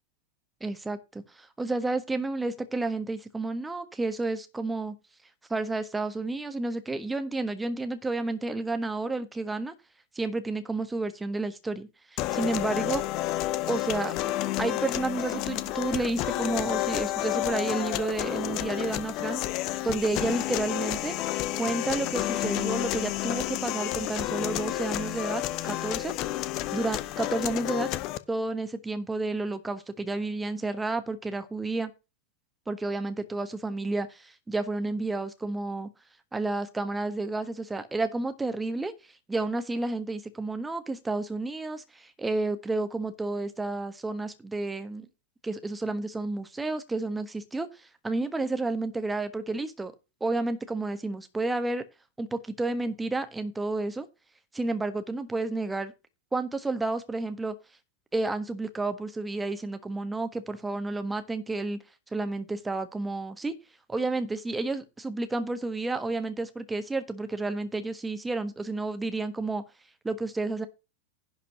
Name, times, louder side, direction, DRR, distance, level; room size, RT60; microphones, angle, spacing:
voice 1, 0.6-4.9 5.5-9.7 10.1-13.0 13.7-14.1 14.6-19.5 19.8-21.1 21.6-26.1 26.7-27.9 28.3-31.9 32.7-35.9 36.3-38.9 39.3-45.1 45.4-49.9 50.2-51.8 52.2-54.1 54.5-55.9 56.3-57.5 58.1-61.8 62.1-63.5 63.9-69.6 70.0-70.7, right 2 dB, 10° right, 9 dB, 1.5 m, -31 dB
sound 1, 12.2-28.2, left 15 dB, 40° left, 0.8 m, -30 dB
11.0 x 4.8 x 5.9 m, 0.28 s
figure-of-eight pair, 90°, 0 cm